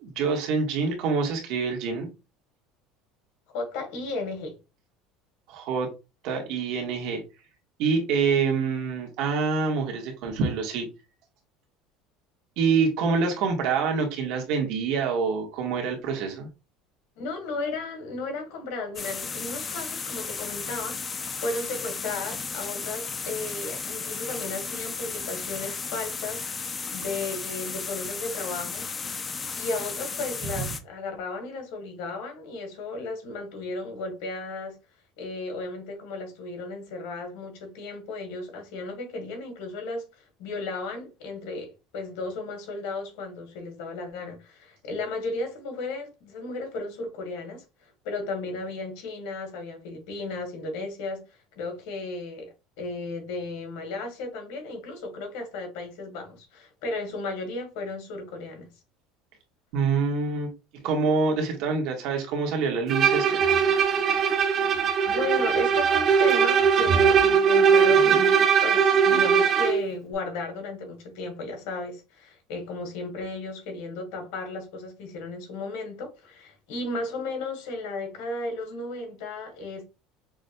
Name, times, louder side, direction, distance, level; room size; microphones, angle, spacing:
voice 1, 0.0-2.1 5.5-5.9 6.2-7.2 7.8-10.9 12.6-16.5 59.7-60.5 60.8-63.4, right 5 dB, 65° right, 1.5 m, -26 dB
voice 2, 3.5-4.6 17.1-28.9 29.5-34.7 35.2-47.6 48.0-51.2 51.5-58.7 65.1-68.2 68.6-79.8, left 3 dB, 75° left, 1.7 m, -34 dB
sound 1, 19.0-30.8, left 5 dB, 25° left, 0.5 m, -34 dB
Bowed string instrument, 62.9-69.8, right 7 dB, 40° right, 1.0 m, -20 dB
6.1 x 2.6 x 2.2 m
supercardioid pair, 120°, 0 cm